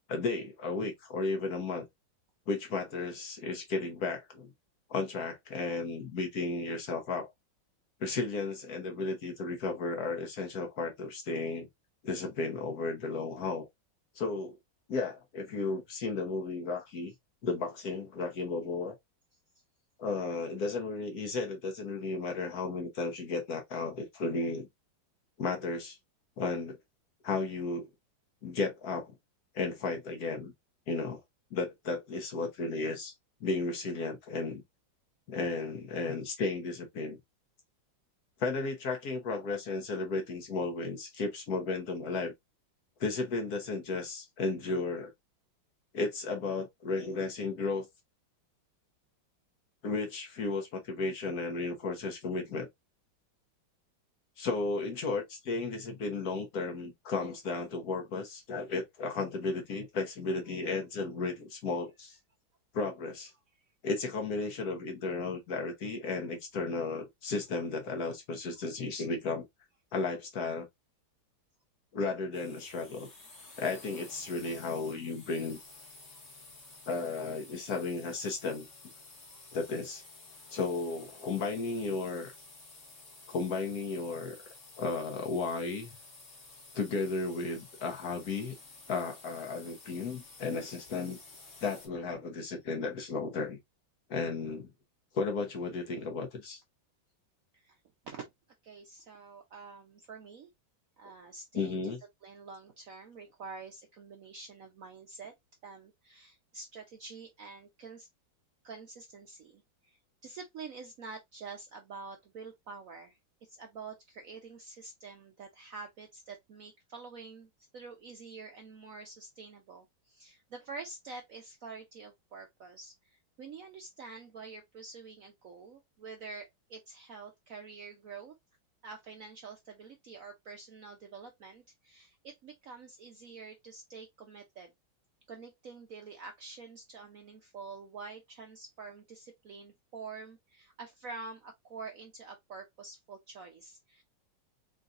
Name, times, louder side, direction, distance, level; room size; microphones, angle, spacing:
voice 1, 0.1-1.9 2.5-4.5 4.9-7.3 8.0-11.7 12.0-13.7 14.1-14.6 14.9-17.1 17.4-18.9 20.0-24.7 25.4-26.0 26.4-26.8 27.2-27.9 28.4-29.2 29.5-30.5 30.9-31.2 31.5-33.1 33.4-34.6 35.3-37.2 38.4-42.3 43.0-45.1 45.9-47.9 49.8-52.7 54.4-62.2 62.7-63.3 63.8-69.5 69.9-70.7 71.9-73.1 73.6-75.6 76.9-78.7 79.5-80.0 80.5-82.3 83.3-84.4 84.8-85.9 86.7-88.5 88.9-91.2 91.6-93.6 94.1-94.7 95.1-96.6 101.5-102.0, left 3 dB, 55° left, 1.3 m, -34 dB
sound 1, 72.3-91.9, left 3 dB, 40° left, 1.7 m, -53 dB
voice 2, 98.6-100.5 101.0-101.9 102.2-105.3 105.6-108.1 108.6-128.3 128.8-134.7 135.3-144.0, right 4 dB, 65° right, 0.8 m, -47 dB
3.9 x 3.9 x 2.5 m
omnidirectional pair, 2.1 m